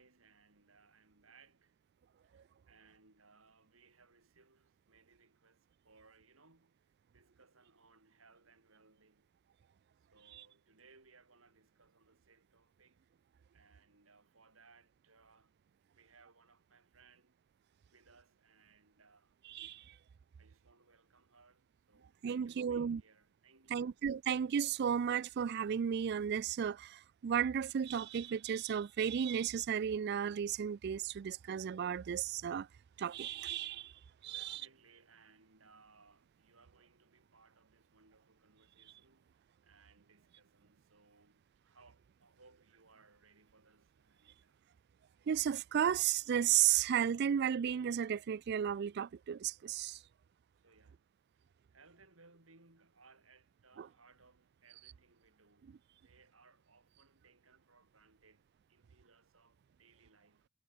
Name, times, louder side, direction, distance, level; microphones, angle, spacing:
voice 1, 0.0-1.8 2.2-9.3 10.0-13.0 13.5-15.6 15.9-17.4 17.9-19.3 20.4-24.0 34.3-44.7 50.6-51.1 51.3-60.5, right 4 dB, 70° right, 4.6 m, -66 dB
voice 2, 19.5-19.8 22.2-23.0 23.7-32.7 33.0-33.9 34.2-34.6 45.3-50.0 53.8-53.9, right 9 dB, 50° right, 0.3 m, -34 dB
head